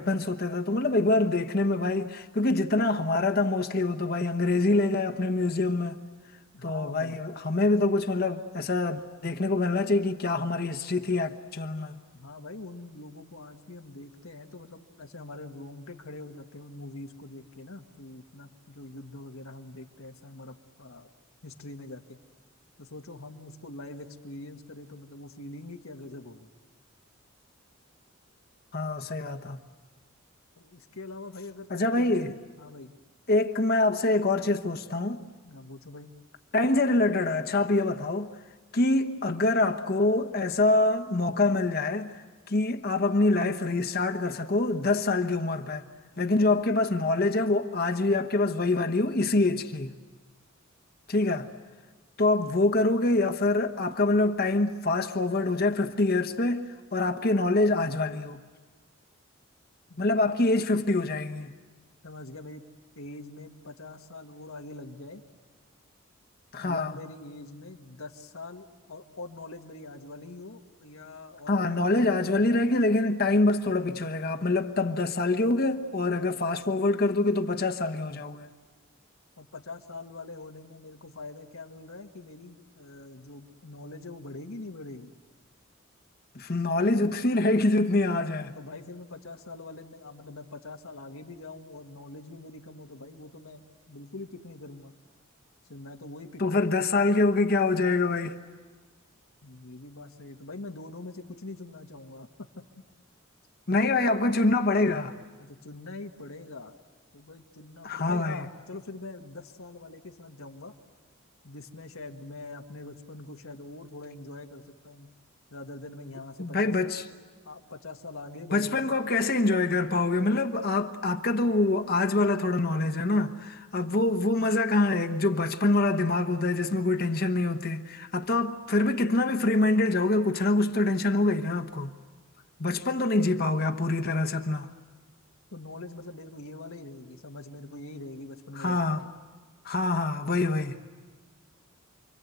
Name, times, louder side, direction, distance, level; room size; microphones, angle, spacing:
voice 1, 0.0-6.0 6.6-12.0 28.7-29.6 31.7-32.3 33.3-35.2 36.5-38.3 38.7-42.1 42.5-45.9 46.2-50.0 51.1-51.5 52.2-58.4 60.0-61.6 66.5-66.9 71.5-78.5 86.3-88.6 96.4-98.4 103.7-105.1 107.8-108.5 116.4-117.0 118.5-131.9 132.6-134.7 138.6-139.0 139.6-140.8, left 2 dB, 45° left, 1.1 m, -25 dB
voice 2, 6.5-7.2 12.1-21.1 21.4-22.2 22.8-26.5 30.6-32.9 35.5-36.1 59.9-60.0 62.0-62.7 63.0-65.2 66.6-71.8 79.4-85.1 88.6-94.9 95.7-96.9 99.4-102.5 105.4-106.8 107.1-110.7 111.4-115.1 115.5-117.0 117.5-119.0 132.9-133.0 135.5-139.1, left 2 dB, 85° left, 1.7 m, -43 dB
29.0 x 24.0 x 8.2 m
head